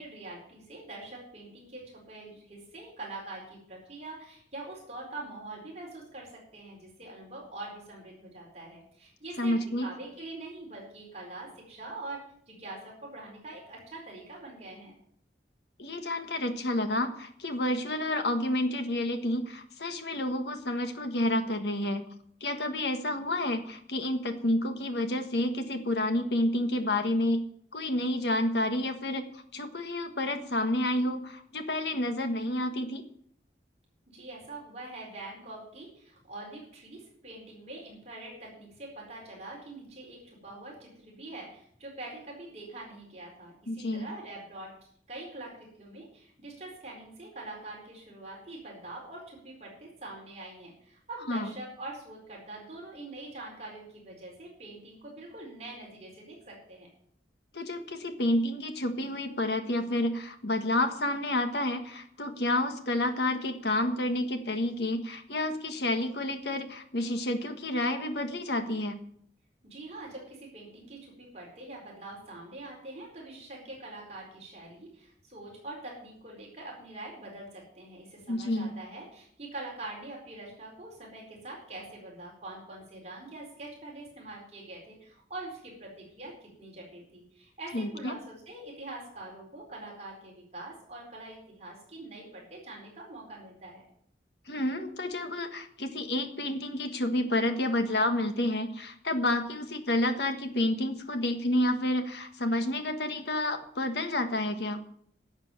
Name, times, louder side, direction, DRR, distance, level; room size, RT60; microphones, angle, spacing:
voice 1, 0.0-14.9 34.1-44.7 45.1-56.9 69.6-93.8, right 2 dB, 40° right, -2 dB, 4.3 m, -44 dB
voice 2, 9.4-9.9 15.8-22.0 22.4-27.4 27.7-33.0 43.7-44.1 51.3-51.5 57.5-69.0 78.3-78.7 87.7-88.1 94.5-104.8, left 1 dB, 70° left, 7 dB, 1.5 m, -29 dB
11.5 x 7.4 x 8.9 m, 0.64 s
head